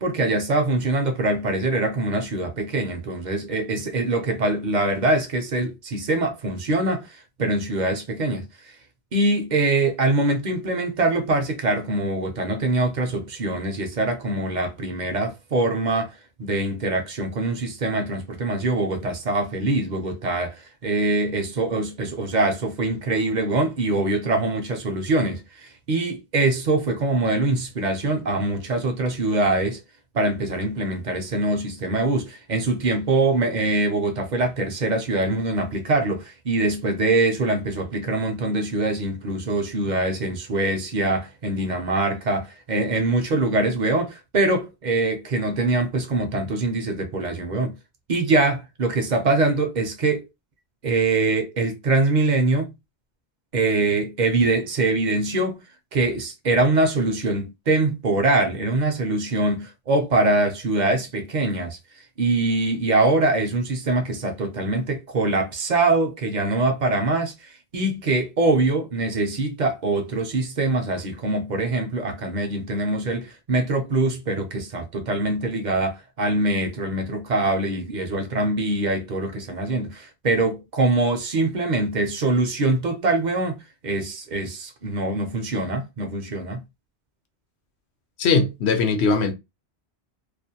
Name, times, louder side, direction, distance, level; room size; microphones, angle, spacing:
voice 1, 0.0-8.4 9.1-29.8 30.1-47.7 48.1-50.3 50.8-52.7 53.5-55.6 55.9-61.8 62.2-86.6, right 2 dB, 55° right, 0.6 m, -23 dB
voice 2, 88.2-89.3, left 4 dB, 75° left, 0.8 m, -20 dB
2.4 x 2.1 x 2.7 m
omnidirectional pair, 1.1 m